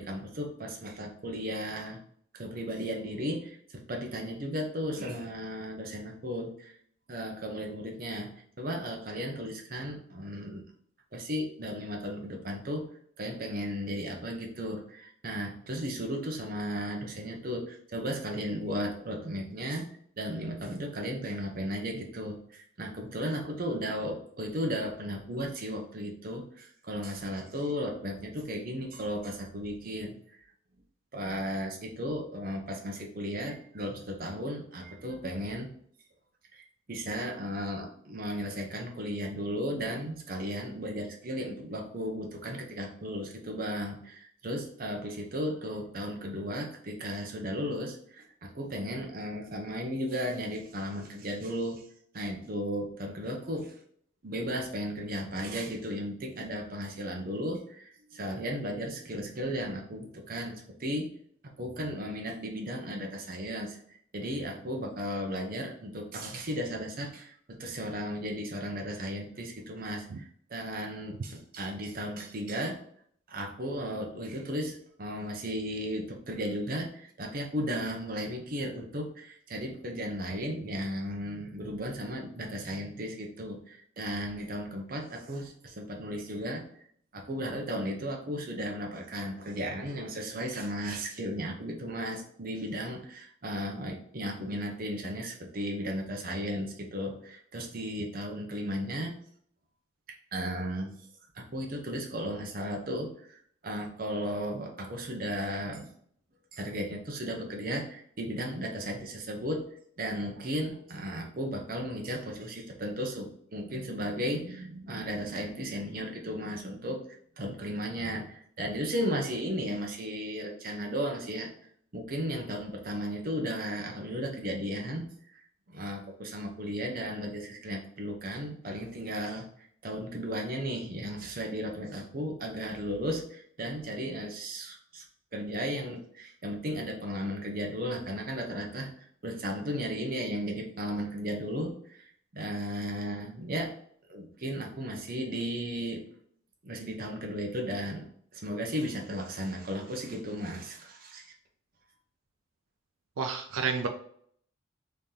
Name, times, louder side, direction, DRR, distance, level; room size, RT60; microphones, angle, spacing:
voice 1, 0.0-2.0 2.3-6.7 7.1-8.3 8.6-10.6 11.1-12.9 13.2-19.9 20.2-30.2 31.1-35.7 36.5-51.8 52.1-53.7 54.2-60.5 60.8-61.1 61.6-63.8 64.1-72.8 73.3-86.6 87.1-99.1 100.3-100.9 101.4-105.9 106.5-109.7 110.0-117.0 117.4-121.5 121.9-125.0 125.3-129.4 129.8-135.0 135.3-143.7 144.1-146.0 146.6-151.2, equal, 45° right, 1 dB, 0.7 m, -35 dB
voice 2, 153.2-153.9, right 5 dB, 85° right, 4 dB, 0.4 m, -30 dB
3.3 x 2.8 x 3.7 m, 0.62 s
head